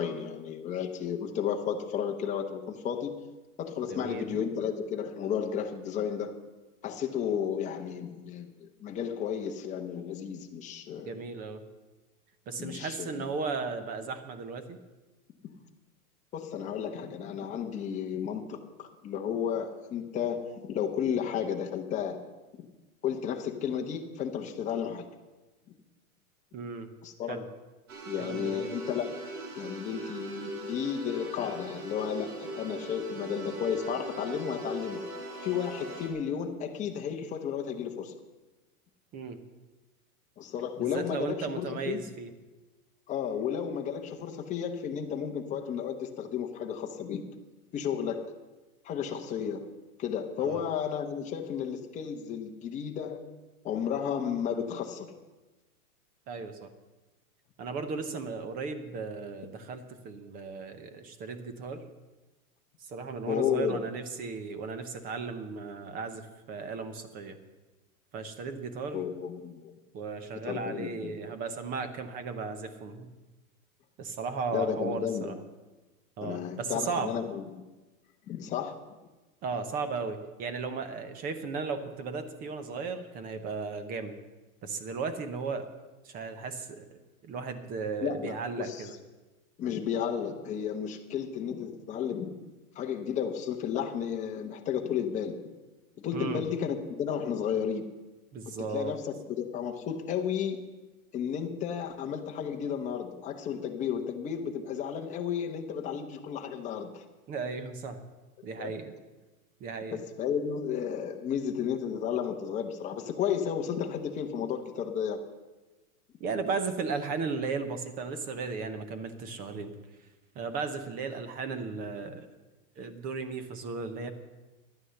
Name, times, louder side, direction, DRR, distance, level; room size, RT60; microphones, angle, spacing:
voice 1, 0.0-3.2 3.6-6.3 6.8-11.1 12.6-13.2 15.4-15.5 16.3-22.2 22.6-22.7 23.0-25.1 27.0-27.4 28.1-29.1 29.6-35.0 35.4-38.1 40.4-42.0 43.1-47.2 47.7-48.3 48.8-49.7 50.0-53.2 53.6-55.1 63.3-63.8 68.9-69.7 70.4-71.1 74.5-75.3 76.2-77.4 78.3-78.8 88.0-88.9 89.6-92.4 92.8-95.4 96.0-97.8 98.5-100.6 101.1-107.0 108.6-108.7 109.9-115.2, left 8 dB, 15° left, 3 dB, 0.9 m, -33 dB
voice 2, 3.8-4.3 11.0-11.6 12.5-14.8 26.5-26.9 27.3-27.4 28.2-28.7 39.1-39.4 40.8-42.3 50.4-50.6 56.3-56.7 57.6-61.8 62.8-67.4 68.1-69.0 69.9-73.1 74.0-75.4 76.2-77.1 79.4-84.2 84.6-85.7 86.0-88.9 96.1-96.4 98.3-98.9 107.3-108.0 108.4-108.9 109.6-110.0 116.2-119.7 120.3-122.3 122.8-124.1, right 4 dB, 20° right, 10 dB, 0.8 m, -36 dB
sound 1, 27.9-36.1, right 1 dB, 65° right, 3.2 m, -40 dB
11.5 x 9.7 x 7.0 m, 1.2 s
hypercardioid pair, 150°, 44 cm